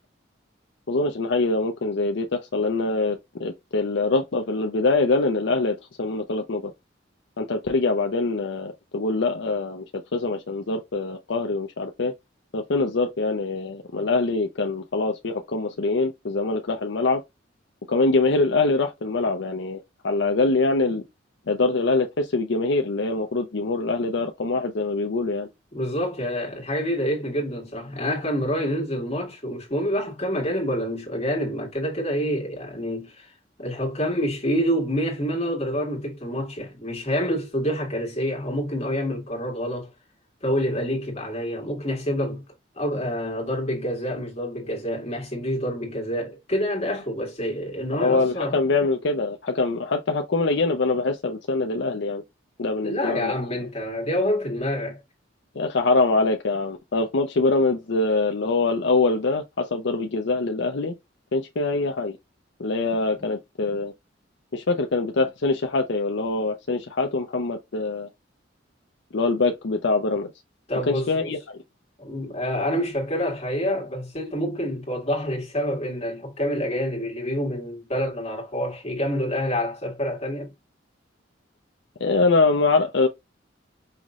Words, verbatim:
ما اظنش ان حاجه ممكن زي دي تحصل، لان الرابطه في البدايه قال ان الاهلي هيتخصم منه ثلاث نقط. فانت بترجع بعدين آه، تقول لا، آه، مش هيتخصم عشان ظرف آه، قهري ومش عارف ايه. طب فين الظرف يعني؟ ما الاهلي كان خلاص في حكام مصريين، والزمالك راح الملعب، وكمان جماهير الاهلي راحت الملعب. يعني على الاقل يعني ال- اداره الاهلي تحس بالجماهير، اللي هي المفروض جمهور الاهلي ده رقم واحد زي ما بيقولوا يعني. بالظبط، يعني الحاجة دي ضايقتني جدا صراحة. يعني أنا كان من رأيي ننزل الماتش، ومش مهم بقى حكام أجانب ولا مش أجانب، ما كده كده إيه يعني. الحكام مش في إيده بمية في المية إنه يقدر يغير نتيجة الماتش، يعني مش هيعمل فضيحة كارثية، أو ممكن أه يعمل قرار غلط، فاول يبقى ليك يبقى عليا، ممكن يحسب لك أو- آه، ضربة جزاء مش ضربة جزاء، ما يحسبليش ضربة جزاء كده يعني، ده آخره. بس إن هو هو يأثر. الحكم بيعمل كده، الحكم حتى حكوم الاجانب انا بحسها بتسند الاهلي يعني. ده بالنسبه لا لي يا انا. عم أنت، دي أوهام في دماغك. يا اخي حرام عليك يا عم، أنا في ماتش بيراميدز آه، اللي هو الاول ده حسب ضربه جزاء للاهلي، كانش فيها اي حاجه. اللي هي كانت آه، مش فاكر كانت بتاعت حسين الشحات، ايوه اللي هو حسين الشحات ومحمد آه، اللي هو الباك بتاع بيراميدز. ما طب كانش بص فيها اي بص، حاجه. آه، انا مش فاكرها الحقيقه، بس انت ممكن توضح لي السبب ان الحكام الاجانب اللي بيجوا من بلد ما نعرفهاش يجاملوا الاهلي على حساب فرق تانية. إيه، انا مع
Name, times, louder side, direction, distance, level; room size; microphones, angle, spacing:
voice 1, 0.9-6.7 7.4-9.8 10.1-12.1 12.5-17.2 17.9-21.0 21.5-25.5 47.9-52.2 52.6-53.3 55.6-60.9 61.3-62.2 62.6-63.9 64.5-68.1 69.1-70.3 70.9-71.6 82.0-83.1, left 3 dB, 70° left, 0.6 m, -24 dB
voice 2, 25.7-33.3 33.6-39.9 40.4-42.4 42.8-48.6 52.8-55.0 70.7-71.3 72.0-80.5, equal, 35° left, 2.0 m, -27 dB
5.7 x 3.0 x 2.5 m
head